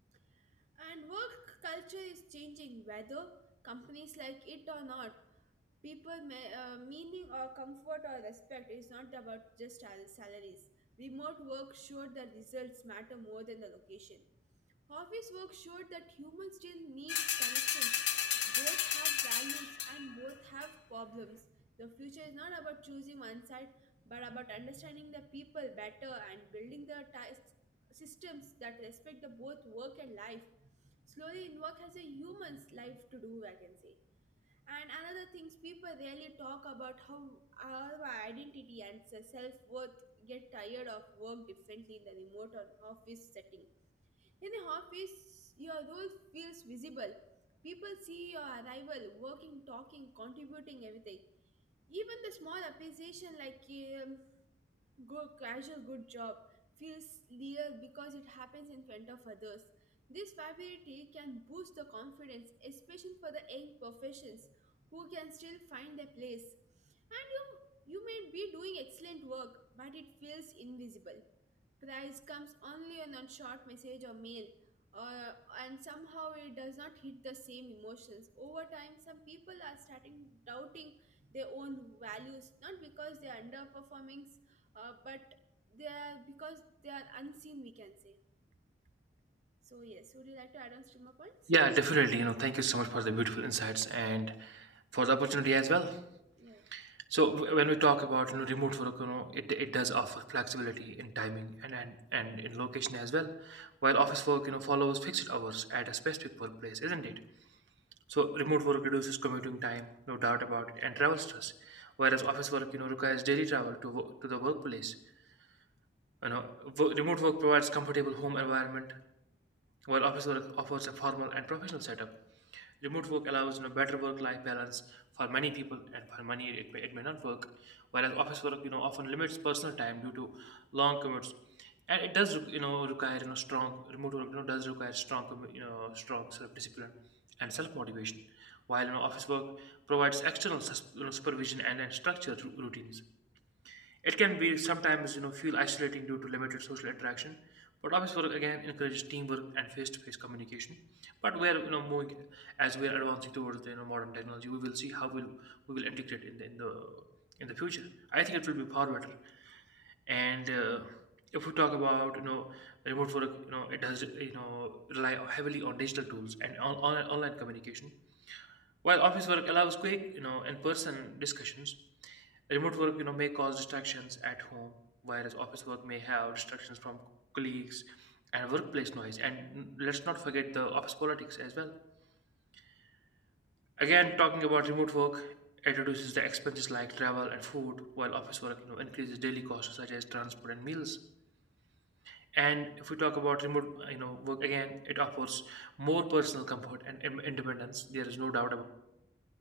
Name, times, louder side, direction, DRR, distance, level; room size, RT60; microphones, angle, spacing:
voice 1, 0.8-3.3 3.6-5.4 5.8-10.6 11.0-14.2 14.9-18.2 18.5-27.4 27.9-30.4 30.8-34.0 34.7-39.9 40.2-43.7 44.2-47.1 47.6-51.2 51.9-54.2 55.0-56.4 56.8-59.6 60.1-66.5 66.8-67.6 67.9-71.2 71.8-74.5 74.9-85.2 85.7-88.2 89.6-91.3 96.4-96.7, right 3 dB, 40° right, 9 dB, 0.6 m, -47 dB
sound 1, 17.1-20.2 20.6-20.7, left 9 dB, 85° left, 1.0 m, -34 dB
voice 2, 91.5-96.0 96.7-107.1 108.1-114.9 116.2-119.0 119.9-122.1 122.5-131.3 131.6-136.9 137.4-138.1 138.4-143.0 143.6-150.7 151.0-157.0 157.4-159.1 159.4-159.6 160.1-161.0 161.3-167.9 168.3-168.5 168.8-171.7 172.0-172.2 172.5-174.7 175.0-177.0 177.3-181.7 183.8-185.3 185.6-191.0 192.1-198.6, right 4 dB, 85° right, 6 dB, 1.3 m, -34 dB
29.5 x 11.0 x 3.9 m, 0.85 s
head